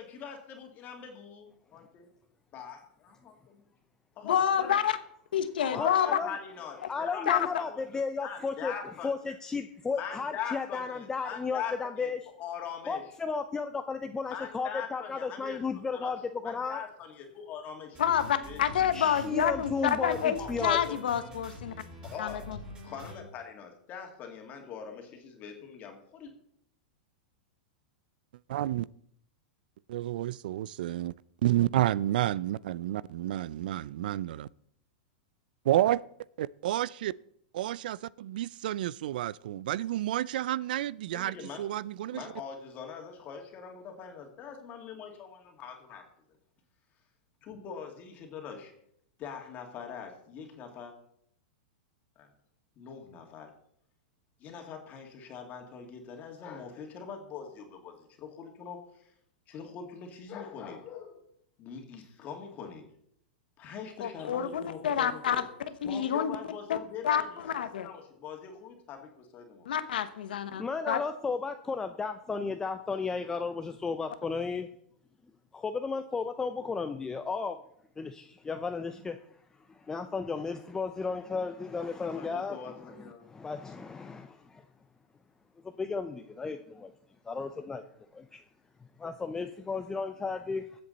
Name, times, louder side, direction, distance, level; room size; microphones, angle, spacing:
voice 1, 0.0-1.5 1.7-2.0 2.5-3.6 4.2-4.7 5.6-7.8 8.2-9.1 10.0-12.1 12.4-13.0 14.3-16.1 16.4-18.1 18.4-19.1 20.2-21.0 22.0-22.5 22.8-26.3 41.1-41.6 42.1-46.0 47.4-48.7 49.2-50.9 52.2-52.3 52.8-53.5 54.4-58.8 59.5-61.2 61.6-62.8 63.6-65.4 65.8-69.7 82.0-83.2, left 7 dB, 35° left, 2.3 m, -42 dB
voice 2, 4.2-5.0 5.3-6.2 7.3-7.4 18.0-21.7 22.2-22.6 64.0-65.4 65.8-66.4 66.7-66.8 67.0-67.9 69.6-71.0, left 9 dB, 85° left, 1.1 m, -28 dB
voice 3, 5.7-6.3 6.8-8.7 9.0-12.2 12.9-16.8 18.9-20.8 70.5-74.7 75.5-77.6 78.0-79.2 79.7-83.0 83.2-84.6 85.8-86.9 87.3-87.8 88.1-88.4 89.0-90.8, left 4 dB, 10° left, 0.6 m, -34 dB
sound 1, 17.9-23.2, equal, 25° right, 6.4 m, -45 dB
voice 4, 28.5-28.9 29.9-31.1 31.4-34.5 35.7-36.0 36.4-37.1 37.5-42.2, right 13 dB, 70° right, 0.3 m, -30 dB
20.5 x 7.8 x 4.1 m
supercardioid pair, 135°, 5 cm